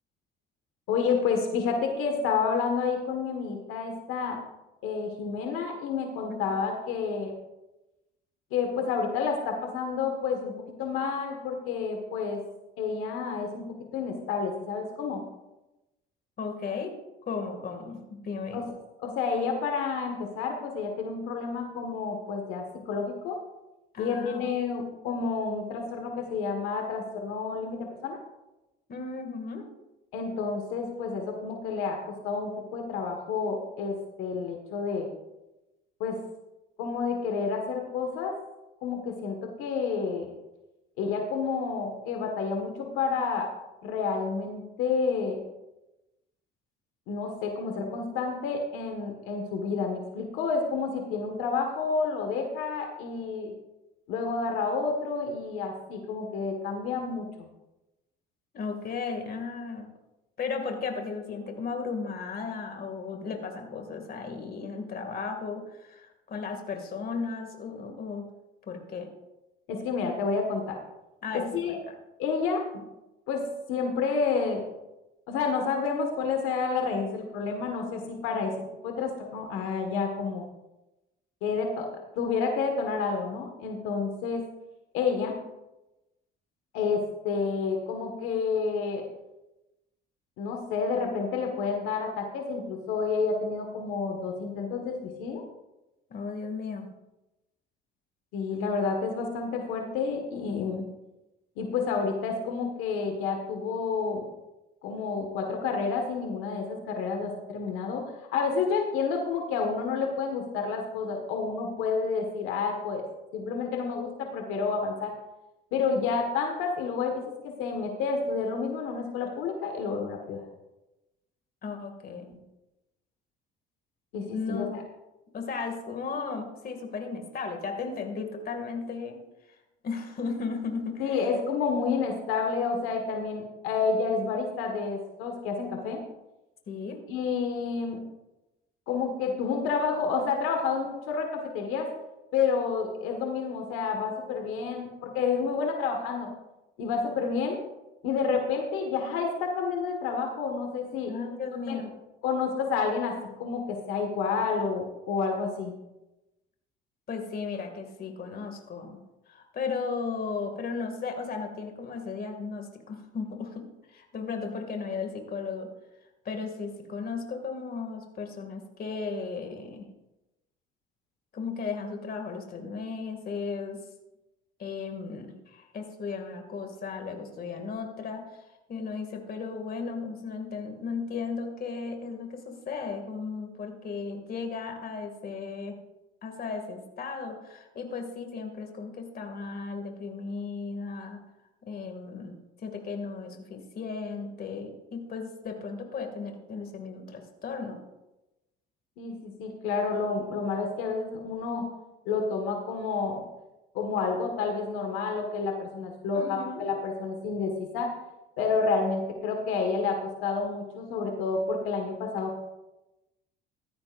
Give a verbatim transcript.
Oye, pues fíjate que estaba hablando ahí con mi amiguita esta eh, Jimena y me contaba que, que pues ahorita la está pasando pues un poquito mal porque pues ella es un poquito inestable, ¿sí sabes cómo? Ok, ¿cómo, cómo? O, Dime. s- o sea, ella para empezar pues ella tiene un problema como pues ya psicológico. Ella Ah, tiene como un trastorno que se llama trastorno límite de persona. ujú. Entonces, pues eso como que le ha costado un poco de trabajo, este, el hecho de, pues, como de querer hacer cosas, como que siento que ella como que batalla mucho para realmente, no sé, como ser constante en, en su vida, ¿me explico? Es como si tiene un trabajo, lo deja y luego agarra otro y así, como que cambia mucho. Ok, ah. ¿Pero por qué? Porque se siente como abrumada o le pasan cosas ahí en el trabajo, con las personas, o, o- ¿por qué? Es que mira, te voy a contar. A Es ver, sí, que cuenta. ella, pues siempre, o sea, no sabemos cuál sea la raíz del problema. No sé si para ese tipo de trastorno haya como que deto- tuviera que detonar algo, ¿no? Entonces, ella, este, como que, no sé, de repente le pueden dar ataques. Incluso ella ha tenido como dos intentos de suicidio. Oh, Dios mío. Y la verdad es bastante fuerte y Y pues ahorita es como que ya tuvo como cuatro carreras y ninguna de esas carreras las ha terminado. A veces yo entiendo como que a uno no le pueden gustar las cosas o uno puede decir, ah, pues simplemente no me gusta, prefiero avanzar. Pero ya tantas y luego hay veces que se mete a estudiar lo mismo en una escuela pública y luego en una privada. Ok. Y sí, sí, o sea, No, o sea, es como, sí, súper inestable, ya te entendí totalmente. sí, es como muy inestable, o sea, y también eh, ella es barista de estos que hacen café. Sí, Y como que tuvo un trabajo, o sea, ha trabajado en un chorro de cafeterías, pero es lo mismo, o sea, va súper bien, porque es muy buena trabajando y va súper bien, y de repente ya está cambiando de trabajo. No sé si ay, Dios tú mío. ten- conozcas a alguien así como que sea igual o, o algo así. Pues sí, mira que sí conozco, pero, pero no sé, o sea, no tiene como ese diagnóstico, de pronto porque no he ido al psicólogo, pero sí, sí conozco como personas que como que dejan su trabajo a los tres meses, em, estudian una cosa, luego estudian otra, y uno dice, pero bueno, pues no enten- no entiendo qué es lo que sucede, como porque llega a ese, hasta ese estado. Y pues sí, siempre es como que está mal, deprimida, em, siente que no es suficiente, y pues de pronto puede tener ese mismo trastorno. Sí, sí, sí, claro, lo, lo malo es que a veces uno lo toma como, como algo tal vez normal, o que la persona es floja, o que la persona es indecisa, pero realmente creo que a ella le ha costado mucho, sobre todo porque el año pasado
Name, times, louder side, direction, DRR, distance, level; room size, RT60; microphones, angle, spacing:
voice 1, 0.9-4.4 4.8-7.3 8.5-10.5 10.8-12.4 12.8-13.6 13.9-15.2 18.5-18.7 19.0-23.4 24.0-28.2 30.1-35.1 36.0-36.2 36.8-38.3 38.8-40.3 41.0-43.5 43.8-45.4 47.1-53.5 54.1-57.5 69.7-70.8 71.3-71.8 72.2-72.6 73.3-74.6 75.3-78.5 78.8-80.4 81.4-84.4 84.9-85.3 86.7-89.0 90.4-95.4 98.3-100.9 101.6-104.2 104.8-108.0 108.3-113.0 113.3-115.1 115.7-120.4 124.1-124.8 131.0-136.0 137.1-138.0 138.9-141.9 142.3-146.3 146.8-147.6 148.0-151.1 151.7-151.8 152.2-155.7 199.0-201.6 202.1-203.2 203.7-207.9 208.4-212.4, left 5 dB, 85° left, 3 dB, 1.8 m, -29 dB
voice 2, 16.4-16.9 17.3-18.6 23.9-24.5 28.9-29.6 58.5-59.9 60.4-68.2 68.7-69.1 71.2-71.5 96.1-96.9 121.6-122.3 124.3-124.8 125.3-129.2 129.8-131.2 136.7-137.0 151.1-151.9 157.1-159.0 159.3-165.7 166.2-169.8 171.3-173.8 174.6-185.8 186.2-191.2 191.7-197.8 206.1-206.6, left 5 dB, 45° left, 4 dB, 2.4 m, -35 dB
15.5 x 13.0 x 2.6 m, 0.97 s
cardioid pair, 100°, 21 cm